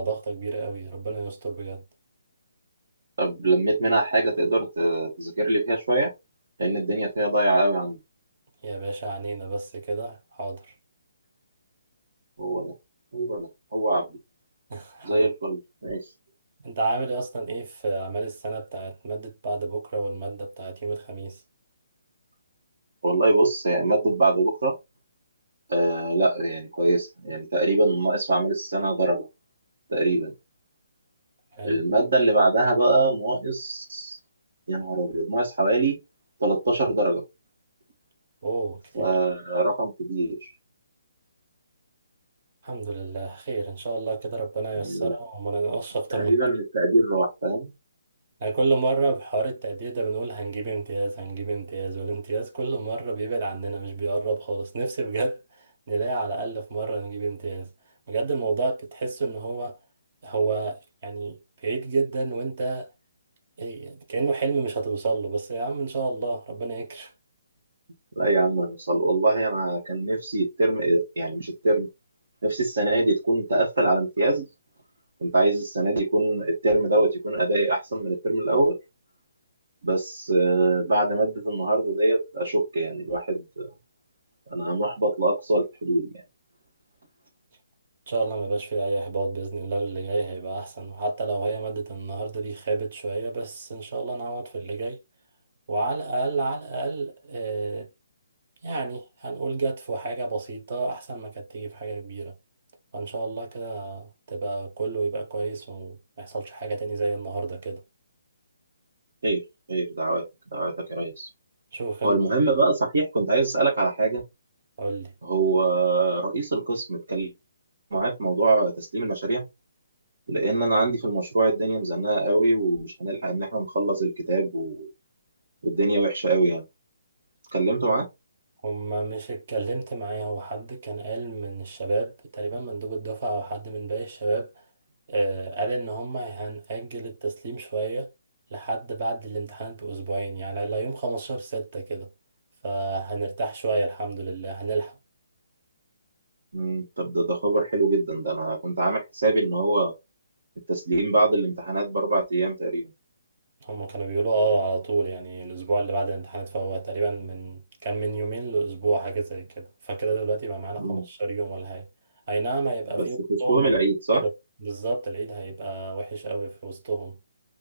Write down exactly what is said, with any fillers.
ضغطة كبيرة قوي، ربنا يستر بجد. طب لميت منها حاجة تقدر ت- تذاكر لي فيها شوية، لأن الدنيا فيها ضايعة أوي عندي. يا باشا عنينا، بس كده حاضر. هو ده هو ده هو عبده. زي حبيبي. الفل، ماشي. انت عامل ايه اصلا، ايه في اعمال السنة بتاعت مادة بعد بكرة والمادة بتاعت يوم الخميس؟ والله بص، هي مادة بعد بكرة آه لا يعني كويسة، يعني تقريبا ناقص في أعمال السنة درجة تقريبا. حلو. المادة اللي بعدها بقى ناقص، يا نهار أبيض، ناقص حوالي تلتاشر درجة. اوه كتير. فرقم كبير. الحمد لله خير ان شاء الله، كده ربنا ييسرها وما ننقصش اكتر من تقريبا كده. التقدير راح، فاهم. يعني كل مرة بحوار التقدير ده بنقول هنجيب امتياز هنجيب امتياز، والامتياز كل مرة بيبعد عننا مش بيقرب خالص. نفسي بجد نلاقي على الأقل في مرة نجيب امتياز. بجد الموضوع بتحس إن هو هو يعني بعيد جدا، وانت يعني كأنه حلم مش هتوصل له، بس يا عم إن شاء الله ربنا يكرم. لا يا عم وصل، والله أنا كان نفسي الترم، يعني مش الترم، نفسي السنة دي تكون تقفل على امتياز. كنت عايز السنة دي يكون الترم دوت يكون أدائي أحسن من الترم الأول. بس آه، بعد مادة النهاردة ديت أشك يعني الواحد، أنا محبط لأقصى الحدود يعني. إن شاء الله ما يبقاش فيه أي إحباط بإذن الله، اللي جاي هيبقى أحسن، وحتى لو هي مادة النهاردة دي خابت شوية بس إن شاء الله نعوض في اللي جاي. وعلى الأقل على الأقل آه، يعني هنقول جت في حاجة بسيطة أحسن ما كانت تيجي في حاجة كبيرة. فإن شاء الله كده تبقى كله يبقى كويس وميحصلش حاجة تاني زي النهاردة كده. خير خير، دعواتك دعواتك يا ريس. شوف هو انت. المهم بقى، صحيح كنت عايز أسألك على حاجة. قولي. هو رئيس القسم اتكلم معاك في موضوع تسليم المشاريع؟ لأن أنا عندي في المشروع الدنيا مزنقة قوي، ومش هنلحق إن إحنا نخلص الكتاب و... والدنيا وحشة قوي يعني. اتكلمتوا معاه؟ هما مش اتكلمت معايا، هو حد كان قال من الشباب تقريبا، مندوب الدفعة أو حد من باقي الشباب. آه قال إن هما هنأجل التسليم شوية لحد بعد الامتحانات بأسبوعين، يعني على يوم خمستاشر ستة كده. فهنرتاح شوية الحمد لله هنلحق. مم، طب ده ده خبر حلو جدا. ده أنا كنت عامل حسابي إن هو التسليم بعد الامتحانات بأربع أيام تقريبا. هما كانوا بيقولوا اه على طول، يعني الأسبوع اللي بعد الامتحانات، فهو تقريبا من كان من يومين لأسبوع حاجة زي كده، فكده دلوقتي بقى معانا مم. خمستاشر يوم ولا حاجة. أي نعم هيبقى في بس في وسطهم وسطهم العيد صح؟ كده بالظبط، العيد هيبقى وحش قوي في وسطهم.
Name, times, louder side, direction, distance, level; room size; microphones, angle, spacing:
voice 1, 0.0-1.8 8.6-10.7 14.7-15.3 16.6-21.4 31.6-31.8 38.4-39.2 42.6-46.3 48.4-57.7 58.1-59.8 60.2-62.9 63.6-67.1 88.1-95.0 95.7-97.9 98.6-102.3 102.9-107.8 111.7-112.2 114.8-115.1 128.6-134.5 135.1-138.1 138.5-142.1 142.6-145.0 153.6-161.8 162.3-163.7 164.1-164.3 164.6-167.2, right 3 dB, 50° right, 1.1 m, -29 dB
voice 2, 3.2-6.1 6.6-8.0 12.4-12.7 13.1-14.2 15.0-16.0 23.0-24.7 25.7-29.3 29.9-30.3 31.6-34.2 34.7-36.0 36.4-37.2 38.9-40.4 44.7-45.1 46.1-47.7 68.1-71.9 72.4-74.4 75.2-78.7 79.8-83.7 84.5-86.1 109.2-109.4 109.7-110.2 110.5-111.3 112.0-114.2 115.2-117.3 117.9-119.5 120.3-124.9 125.6-126.7 127.5-128.1 146.5-149.9 150.7-152.9 160.8-161.0 163.0-164.2, right 2 dB, 70° right, 1.7 m, -23 dB
6.6 x 2.6 x 2.4 m
hypercardioid pair, 150°, 0 cm